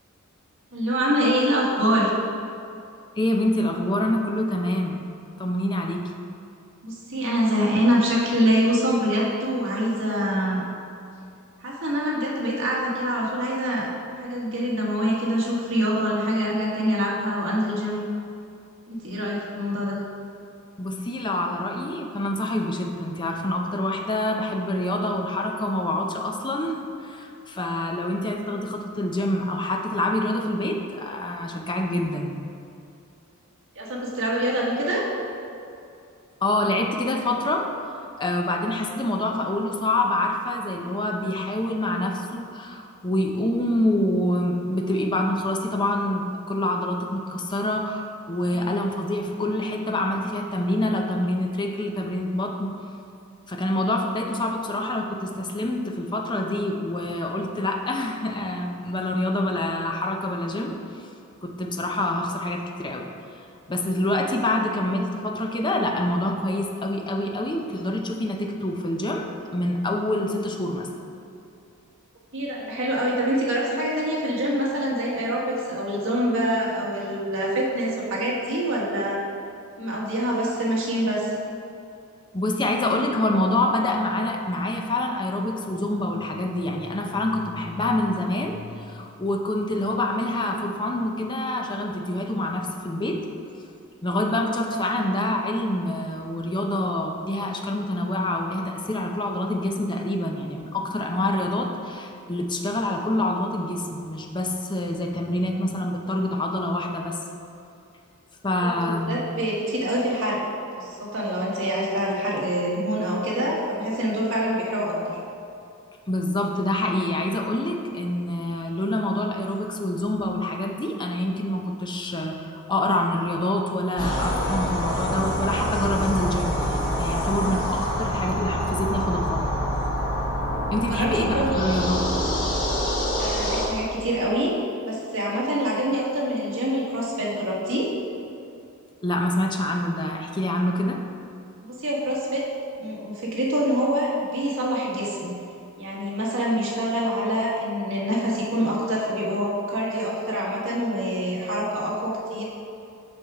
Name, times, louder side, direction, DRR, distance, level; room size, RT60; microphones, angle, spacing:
voice 1, 0.7-2.1 6.8-10.6 11.6-18.0 18.9-20.0 33.7-35.0 48.5-48.7 72.3-79.2 79.8-81.3 108.6-110.4 110.8-115.2 130.9-131.1 131.3-131.5 133.2-134.5 134.8-137.9 141.7-142.4 142.8-145.3 145.8-152.4, equal, 65° right, -4 dB, 1.7 m, -25 dB
voice 2, 3.2-5.0 5.4-6.0 20.8-32.4 36.4-37.7 38.2-52.7 53.5-60.8 61.4-63.1 63.7-70.9 82.3-93.3 94.0-107.2 108.4-109.2 116.1-129.5 130.7-132.1 139.0-141.0, left 1 dB, 20° left, 3 dB, 0.6 m, -26 dB
sound 1, 124.0-133.7, equal, 40° left, 1.4 m, -26 dB
6.9 x 6.1 x 4.8 m, 2.6 s
head